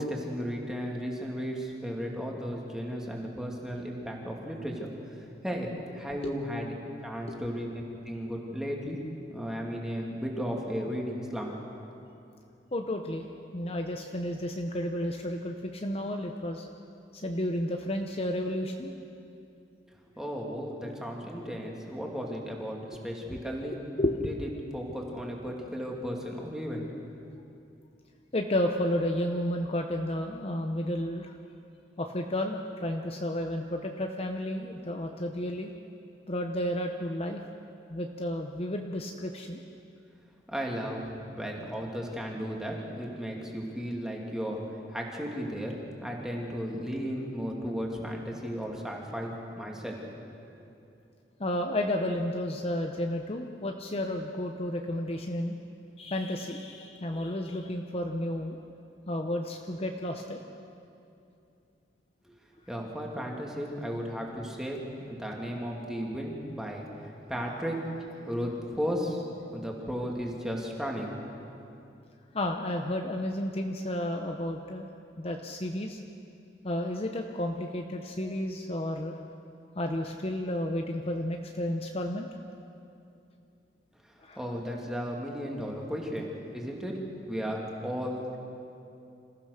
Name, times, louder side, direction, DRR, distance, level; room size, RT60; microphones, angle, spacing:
voice 1, 0.0-4.9 5.4-5.7 5.9-6.7 7.0-7.7 8.1-9.0 9.3-11.5 20.2-22.8 23.0-23.8 24.2-26.9 40.5-44.6 44.9-50.0 62.7-66.9 67.3-67.8 68.2-69.2 69.5-71.2 84.4-88.3, equal, 5° right, -1 dB, 2.5 m, -35 dB
voice 2, 12.7-13.3 13.5-16.6 17.2-18.9 23.3-23.4 24.0-24.4 28.3-31.3 32.0-35.7 36.3-37.4 37.9-39.6 51.4-55.6 56.0-58.6 59.1-60.4 72.3-74.9 75.2-76.0 76.6-79.2 79.8-82.3 84.2-84.4, left 1 dB, 35° left, 3 dB, 0.9 m, -32 dB
27.0 x 15.0 x 6.5 m, 2.6 s
head